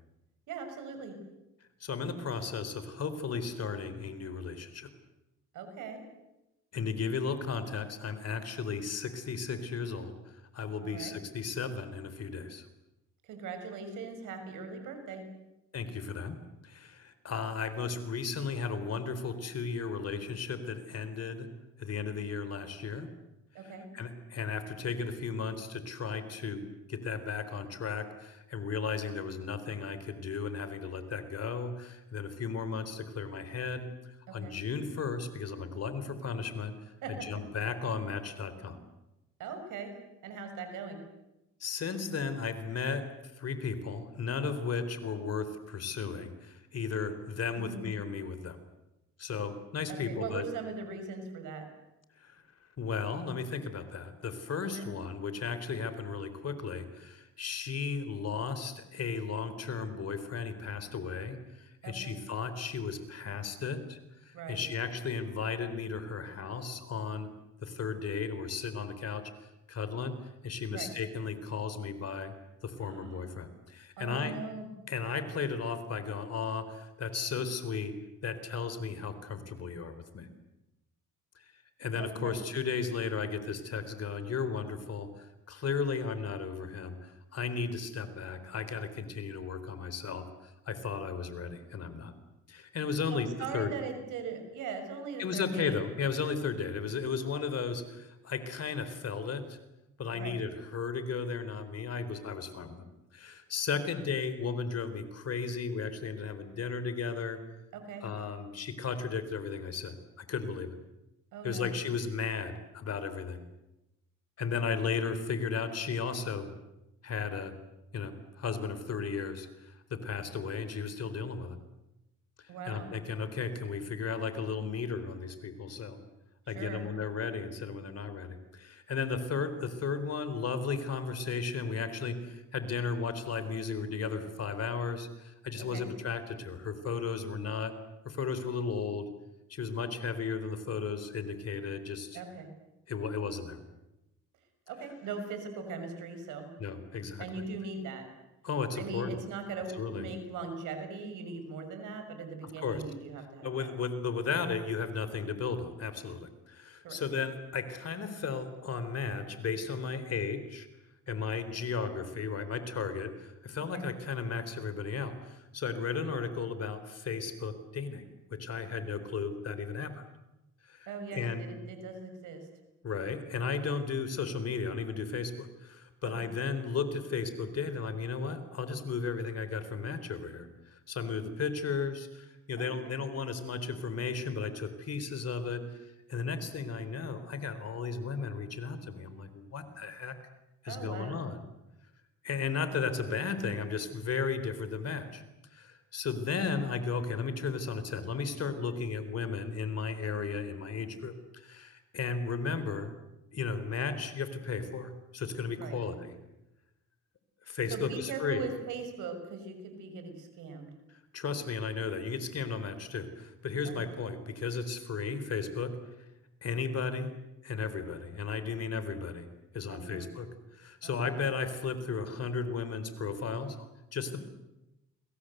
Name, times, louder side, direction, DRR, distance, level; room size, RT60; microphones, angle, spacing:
voice 1, 0.5-1.2 5.5-6.0 10.8-11.2 13.2-15.3 23.5-23.9 34.3-34.6 37.0-37.4 39.4-41.0 47.5-47.9 49.9-51.7 54.7-54.9 61.8-62.2 64.3-64.7 70.7-70.9 72.8-73.2 74.0-74.7 82.0-82.4 93.1-95.8 100.1-100.4 107.7-108.0 111.3-111.8 122.5-123.0 126.5-126.8 135.6-135.9 142.1-142.5 144.7-146.5 147.2-148.1 148.8-153.7 156.8-157.0 163.6-163.8 170.9-172.5 176.0-176.3 182.6-182.9 190.7-191.2 205.6-205.8 207.5-210.7 213.7-213.9 219.7-220.1 220.8-221.1, right 4 dB, 85° right, 7 dB, 6.1 m, -40 dB
voice 2, 1.8-4.9 6.7-12.7 15.7-16.4 16.6-21.5 21.8-23.1 23.6-38.8 41.6-43.1 43.3-48.6 49.2-50.4 52.2-52.4 52.8-67.3 67.6-70.2 70.4-72.3 72.6-74.4 74.9-77.9 78.2-80.3 81.4-81.5 81.8-92.1 92.5-93.3 93.5-93.7 95.2-99.6 100.0-102.9 103.1-107.4 108.0-110.8 111.4-113.4 114.4-116.5 117.0-117.5 117.9-121.6 122.4-126.0 126.5-137.7 138.0-139.1 139.5-142.2 142.9-143.6 146.6-147.4 148.4-149.2 149.7-150.1 152.6-152.8 153.4-160.7 161.1-168.0 168.3-170.0 170.6-171.5 172.8-185.8 186.1-190.1 190.6-191.4 192.2-195.2 195.5-202.9 203.3-206.1 207.5-208.4 211.1-216.1 216.4-217.1 217.4-219.3 219.5-220.3 220.5-224.2, left 5 dB, 55° left, 11 dB, 4.2 m, -35 dB
30.0 x 22.0 x 8.1 m, 0.94 s
cardioid pair, 90°, 30 cm